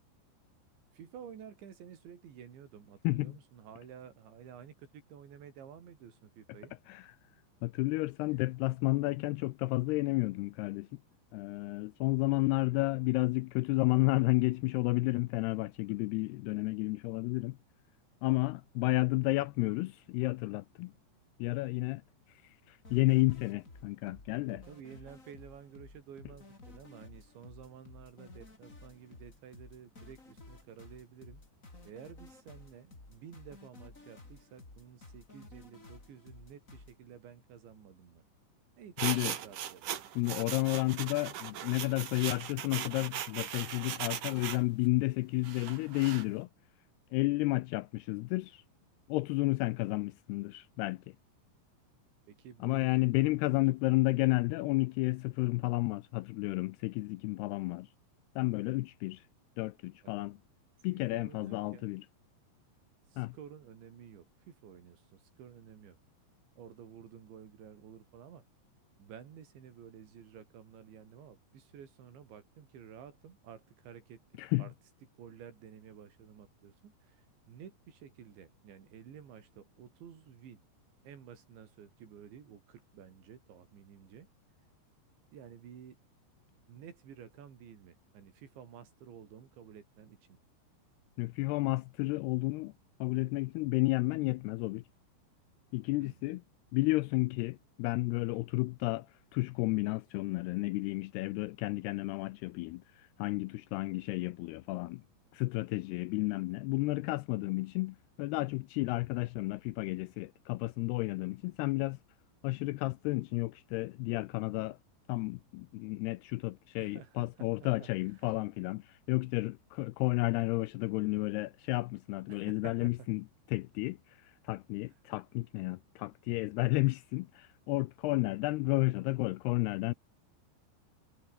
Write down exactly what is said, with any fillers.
FIFA oynarken seni sürekli yeniyordum. Hatırlıyor musun? Hala hala aynı kötülükle oynamaya devam ediyorsun FIFA'yı. Hatırlıyorsan deplasmandayken çok da fazla yenemiyordum kardeşim. Ee, son zamanlarda birazcık kötü zamanlardan geçmiş olabilirim. Fenerbahçe gibi bir döneme girmiş olabilirim. Ama bayağıdır da yapmıyoruz. İyi hatırlattın. Bir ara yine yeneyim seni kanka. Gel de. Tabii yenilen pehlivan güreşe doymazdık ama hani son zamanlarda deplasman gibi detayları direkt üstüne karalayabilirim. Eğer biz seninle bin defa maç yaptıysak bunun sekiz yüz elli dokuz yüzünü net bir şekilde ben kazanmadım ben. Neydi? Şimdi, şimdi oran orantıda ne kadar sayı artıyorsan o kadar başarısızlık artar. O yüzden binde sekiz yüz elli değildir o. elli maç yapmışızdır. otuzunu sen kazanmışsındır belki. Peki, ama yani benim kazandıklarımda genelde on ikiye sıfırım falan var hatırlıyorum. sekiz ikim falan var. Sen böyle üç bir, dört üç falan. Bir kere en fazla altı bir. Skorun önemi yok. FIFA oynuyorsun. Skorun önemi yok. Orada vurdun gol girer olur falan ama ben de seni böyle zir rakamlar yendim ama bir süre sonra baktım ki rahatım. Artık hareketli, artistik goller denemeye başladım hatırlıyorsun. Net bir şekilde yani elli maçta otuz win. En basitinden söyledik ki böyle değil. O kırk bence tahminimce. Yani bir net bir rakam değil mi? Hani FIFA Master olduğumu kabul etmen için. FIFA Master'ı olduğunu kabul etmek için beni yenmen yetmez o bir. İkincisi biliyorsun ki ben böyle oturup da tuş kombinasyonları ne bileyim işte evde kendi kendime maç yapayım. Hangi tuşla hangi şey yapılıyor falan. Strateji bilmem ne. Bunları kasmadığım için böyle daha çok chill arkadaşlarımla FIFA gecesi kafasında oynadığım için sen biraz aşırı kastığın için yok işte diğer kanada tam net şut at, şey pas orta açayım falan filan. Yok işte kornerden rövaşata golünü böyle şey yapmışsın artık böyle ezberlemişsin tekniği. Takniği. Taknik ne ya? Taktiği ezberlemişsin. Or kornerden rövaşata gol. Kornerden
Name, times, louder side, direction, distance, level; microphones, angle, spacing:
voice 1, 0.9-6.8 24.5-31.4 31.8-38.2 38.8-39.9 52.3-53.0 53.5-53.6 60.0-60.1 61.1-61.9 63.1-66.0 66.6-68.4 69.0-74.2 74.6-74.7 75.0-80.6 81.0-84.3 85.3-86.0 86.7-90.4 96.0-96.4 116.8-117.5 117.8-117.9 118.2-118.3 122.3-123.1, right 8 dB, 80° right, 5.8 m, -52 dB
voice 2, 3.0-3.4 6.9-7.1 7.6-10.9 11.3-17.6 18.2-20.9 21.4-22.0 22.7-24.6 39.0-39.4 40.2-46.5 47.1-48.6 49.1-51.0 52.6-57.9 58.4-59.2 59.6-60.4 60.8-62.1 63.2-63.4 74.4-74.7 91.2-92.7 93.0-94.8 95.7-96.4 96.7-99.1 99.3-105.0 105.3-112.0 112.4-114.8 115.1-123.2 123.5-124.0 124.2-129.9, left 21 dB, 85° left, 2.3 m, -31 dB
sound 1, 22.8-37.0, left 2 dB, 20° left, 4.2 m, -54 dB
sound 2, 39.0-44.6 45.4-46.2, right 10 dB, 55° right, 2.9 m, -39 dB
omnidirectional pair, 5.2 m